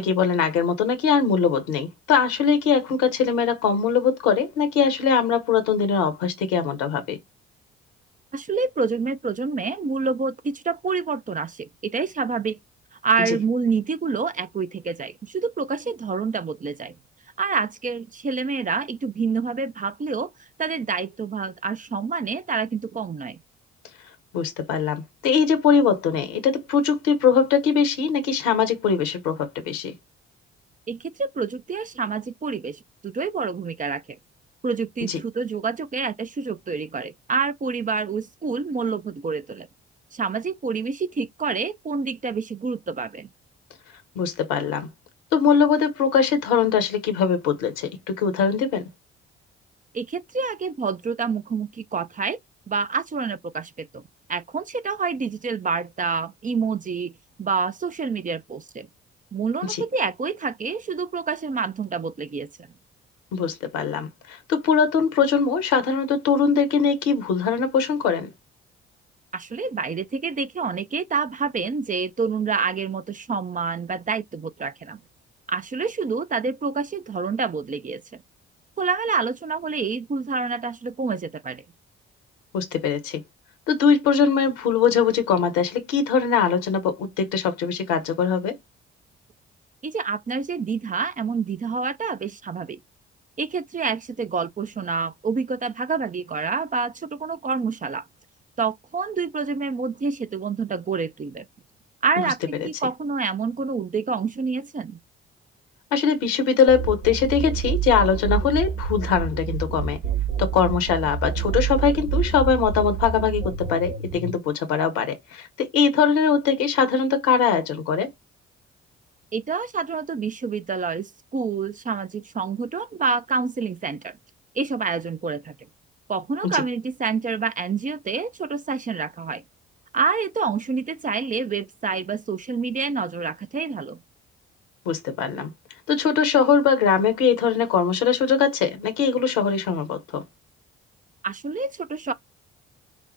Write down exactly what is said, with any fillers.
কি বলেন আগের মতো নাকি আর মূল্যবোধ নেই। তো আসলে কি এখনকার ছেলেমেয়েরা কম মূল্যবোধ করে? নাকি আসলে আমরা পুরাতন দিনের অভ্যাস থেকে এমনটা ভাবি? আসলে প্রজন্মের প্রজন্মে মূল্যবোধ কিছুটা পরিবর্তন আসে, এটাই স্বাভাবিক। আর জি। মূল নীতিগুলো একই থেকে যায়, শুধু প্রকাশের ধরনটা বদলে যায়। আর আজকের ছেলেমেয়েরা একটু ভিন্নভাবে ভাবলেও তাদের দায়িত্বভাগ আর সম্মানে তারা কিন্তু কম নয়। বুঝতে পারলাম। তো এই যে পরিবর্তনে এটাতে প্রযুক্তির প্রভাবটা কি বেশি নাকি সামাজিক পরিবেশের প্রভাবটা বেশি? এক্ষেত্রে প্রযুক্তি আর সামাজিক পরিবেশ দুটোই বড় ভূমিকা রাখে। প্রযুক্তি জি। দ্রুত যোগাযোগের একটা সুযোগ তৈরি করে, আর পরিবার ও স্কুল মূল্যবোধ গড়ে তোলে। সামাজিক পরিবেশই ঠিক করে কোন দিকটা বেশি গুরুত্ব পাবে। বুঝতে পারলাম। তো মূল্যবোধের প্রকাশের ধরনটা আসলে কিভাবে বদলেছে? একটু কি উদাহরণ দিবেন? এক্ষেত্রে আগে ভদ্রতা মুখোমুখি কথায় বা আচরণে প্রকাশ পেত। এখন সেটা হয় ডিজিটাল বার্তা, ইমোজি বা সোশ্যাল মিডিয়ার পোস্টে। মূল জি। অনুভূতি একই থাকে, শুধু প্রকাশের মাধ্যমটা বদলে গিয়েছে। বুঝতে পারলাম। তো পুরাতন প্রজন্ম সাধারণত তরুণদেরকে নিয়ে কি ভুল ধারণা পোষণ করেন? আসলে বাইরে থেকে দেখে অনেকেই তা ভাবেন যে তরুণরা আগের মতো সম্মান বা দায়িত্ববোধ রাখে না। আসলে শুধু তাদের প্রকাশের ধরনটা বদলে গিয়েছে। খোলামেলা আলোচনা হলে এই ভুল ধারণাটা আসলে কমে যেতে পারে। বুঝতে পেরেছি। তো দুই প্রজন্মের ভুল বোঝাবুঝি কমাতে আসলে কি ধরনের আলোচনা বা উদ্যোগটা সবচেয়ে বেশি কার্যকর হবে? এই যে আপনার যে দ্বিধা, এমন দ্বিধা হওয়াটা বেশ স্বাভাবিক। এক্ষেত্রে একসাথে গল্প শোনা, অভিজ্ঞতা ভাগাভাগি করা বা ছোট কোনো কর্মশালা তখন দুই প্রজন্মের মধ্যে সেতুবন্ধনটা গড়ে তুলবে। আর বুঝতে আপনি কি পেরেছি। কখনো এমন কোনো উদ্যোগে অংশ নিয়েছেন? আসলে বিশ্ববিদ্যালয়ে পড়তে এসে দেখেছি যে আলোচনা হলে ভুল ধারণাটা কিন্তু কমে। তো কর্মশালা বা ছোট সভায় কিন্তু সবাই মতামত ভাগাভাগি করতে পারে, এতে কিন্তু বোঝাপড়াও বাড়ে। তো এই ধরনের উদ্যোগে সাধারণত কারা আয়োজন করে? এটা সাধারণত বিশ্ববিদ্যালয়, স্কুল, সামাজিক সংগঠন বা কাউন্সিলিং সেন্টার এসব আয়োজন করে থাকে। কখনো জি। কমিউনিটি সেন্টার বা এনজিওতে ছোট সেশন রাখা হয়। আর এতে অংশ নিতে চাইলে ওয়েবসাইট বা সোশ্যাল মিডিয়ায় নজর রাখাটাই ভালো। বুঝতে পারলাম। তো ছোট শহর বা গ্রামে কি এই ধরনের কর্মশালার সুযোগ আছে নাকি এগুলো শহরে সীমাবদ্ধ? আসলে ছোট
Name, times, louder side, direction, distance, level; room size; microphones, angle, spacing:
voice 1, 0.0-7.2 13.3-13.4 24.3-29.9 35.1-35.2 44.1-44.9 45.3-48.8 59.7-59.8 63.3-68.3 82.5-83.2 83.7-88.6 102.6-102.7 105.9-110.0 110.4-118.1 126.5-126.6 134.9-135.5 135.9-140.2, left 6 dB, 75° left, 1.2 m, -21 dB
voice 2, 8.3-12.6 13.0-16.9 17.4-20.3 20.6-23.4 30.9-34.2 34.6-39.7 40.1-43.3 49.9-52.4 52.7-54.0 54.3-57.1 57.4-58.9 59.3-62.5 69.3-75.0 75.5-78.2 78.8-81.6 89.8-92.8 93.4-98.1 98.6-101.4 102.0-105.0 119.3-124.2 124.5-125.5 126.1-129.4 129.9-134.0 141.2-142.1, right 5 dB, 25° right, 0.6 m, -27 dB
sound 1, 106.7-114.3, right 6 dB, 75° right, 2.0 m, -27 dB
5.9 x 2.1 x 4.1 m
hypercardioid pair, 45°, 30 cm